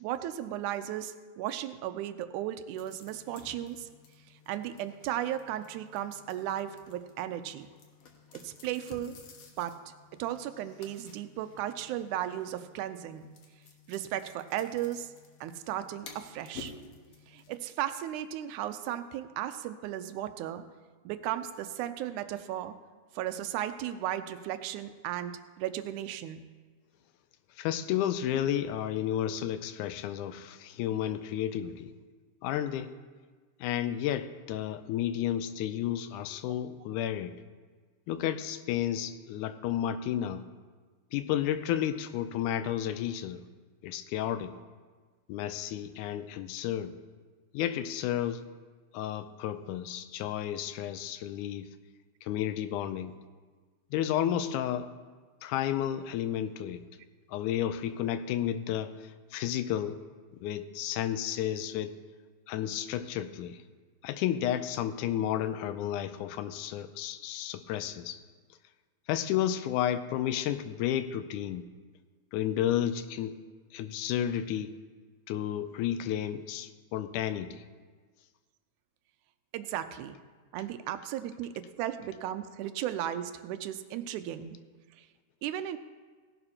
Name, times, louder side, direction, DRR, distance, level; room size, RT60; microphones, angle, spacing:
voice 1, 0.0-3.9 4.5-7.7 8.4-9.2 9.6-9.8 10.2-13.3 13.9-15.1 15.4-16.7 17.3-20.6 21.1-22.8 23.1-26.4 79.5-80.2 80.5-84.6 85.0-85.1 85.4-85.8, right 11 dB, 90° right, 10 dB, 2.0 m, -35 dB
sound 1, 2.8-17.6, left 5 dB, 60° left, 1.5 m, -53 dB
voice 2, 27.6-31.9 32.4-32.9 33.6-37.4 38.1-40.4 41.1-43.4 43.8-44.5 45.3-46.9 47.5-48.4 48.9-51.7 52.2-53.1 53.9-54.9 55.4-56.8 57.3-59.0 59.3-60.0 60.4-62.0 62.5-63.6 64.0-68.2 69.1-71.7 72.3-73.4 73.7-74.7 75.3-77.6, left 11 dB, 85° left, 11 dB, 2.1 m, -32 dB
17.0 x 11.0 x 2.9 m, 1.4 s
omnidirectional pair, 3.5 m